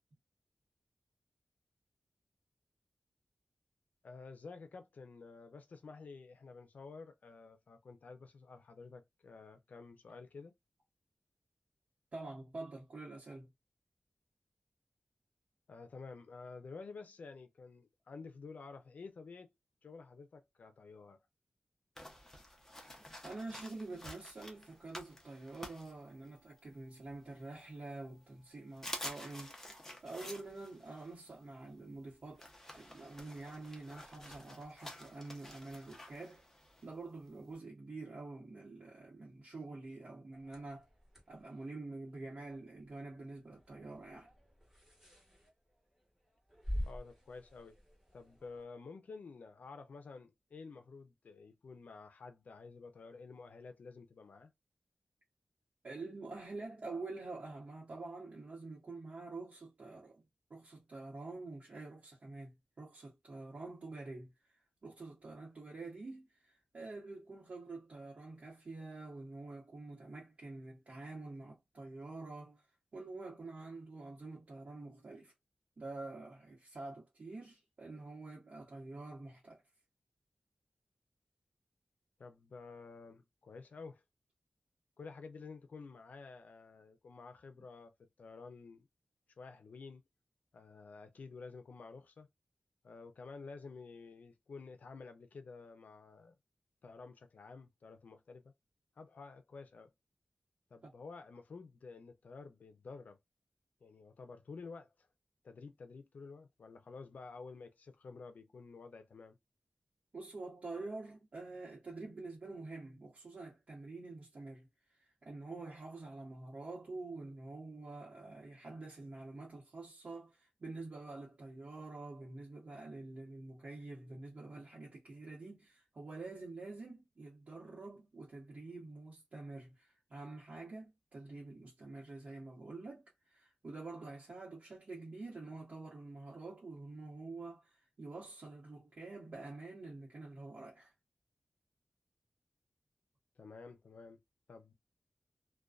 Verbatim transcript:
آه، ازيك يا كابتن؟ آه، بس تسمح لي، احنا بنصور، آه، فكنت عايز بس اسأل حضرتك آه، كام سؤال كده. طبعا اتفضل كل الأسئلة. آه، تمام. آه، دلوقتي بس يعني كان عندي فضول اعرف ايه طبيعة شغل حضرتك كطيار. أنا شغلي بيتمثل في قيادة الطيارة، إن أنا أتأكد من سلامة الرحلة والتنسيق مع القائم، أو إن أنا أنسق مع المضيفات الأمن، يعني إن أنا أحافظ على راحة وأمن وأمان الركاب. ده برضو بيبقى جزء كبير أوي من ال- من شغلي، أو من إن أنا أبقى ملم بجميع الجوانب بالنسبة للطيارة يعني. اه، طب كويس قوي. طب آه، ممكن اعرف مثلا ايه المفروض يكون مع حد عايز يبقى طيار؟ ايه المؤهلات اللي لازم تبقى معاه؟ المؤهلات أولها وأهمها طبعا إنه لازم يكون معاه رخصة طيران. رخصة طيران، ومش أي رخصة، كمان رخصة طيران تجارية. رخصة الطيران التجارية دي آه، بيكون خبرة طيران كافية، وإن هو يكون متمكن من التعامل مع الطيارة، وإن هو يكون عنده أنظمة طيران مختلفة. ده هيساعده كتير إن هو يبقى طيار محترف. طب آه، كويس قوي. كل الحاجات دي لازم تكون معاه، آه، يكون معاه خبرة في الطيران شوية حلوين. آه، أكيد، ولازم يكون معاه رخصة. آه، وكمان لازم ي- يكون اتعامل قبل كده مع طيران بشكل عام، الطيارات المختلفة. هبقى كويس أوي. طب هو المفروض إن الطيار بيتدرب، يعني يعتبر طول الوقت تدريب تدريب طول الوقت، ولا خلاص بقى أول ما يكتسب خبرة بيكون وضع تمام؟ بص، هو الطيار آه، التدريب بالنسبة له مهم، وخصوصا التمرين المستمر. ان هو يحافظ على مهاراته، وان هو آه، يحدث المعلومات الخاصة بالنسبة بقى للطيارة، بالنسبة بقى لل- للمكيف، بالنسبة بقى للحاجات الكتيرة دي. هو لازم لازم يتدرب، وتدريب مستمر. اهم حاجة التدريب المستمر زي ما بقولك. وده برضه هيساعده بشكل كبير ان هو يطور من مهاراته، وان هو يوصل الركاب بأمان للمكان اللي هو رايح. تمام تمام. طب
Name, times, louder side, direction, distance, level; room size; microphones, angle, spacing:
voice 1, 4.0-10.5 15.7-19.5 19.8-21.2 46.8-47.8 48.1-54.5 82.2-84.0 85.0-88.9 89.4-90.0 90.5-92.3 92.8-96.4 96.8-98.5 99.0-99.9 100.7-103.2 103.8-104.9 105.4-109.4 143.4-144.2 144.5-144.7, left 4 dB, 80° left, 0.5 m, -51 dB
voice 2, 12.1-13.5 23.2-32.5 32.7-36.4 36.8-40.9 41.3-44.3 55.8-60.2 60.5-64.6 64.8-72.6 72.9-75.3 75.8-79.6 100.8-100.9 110.1-140.9, right 3 dB, 55° right, 0.9 m, -47 dB
sound 1, 22.0-26.6 27.1-28.0 28.4-28.5 28.7-37.5, left 1 dB, 15° left, 0.7 m, -50 dB
sound 2, 40.3-48.6, equal, 10° right, 1.3 m, -47 dB
2.4 x 2.2 x 2.3 m
wide cardioid pair, 115°, 3 cm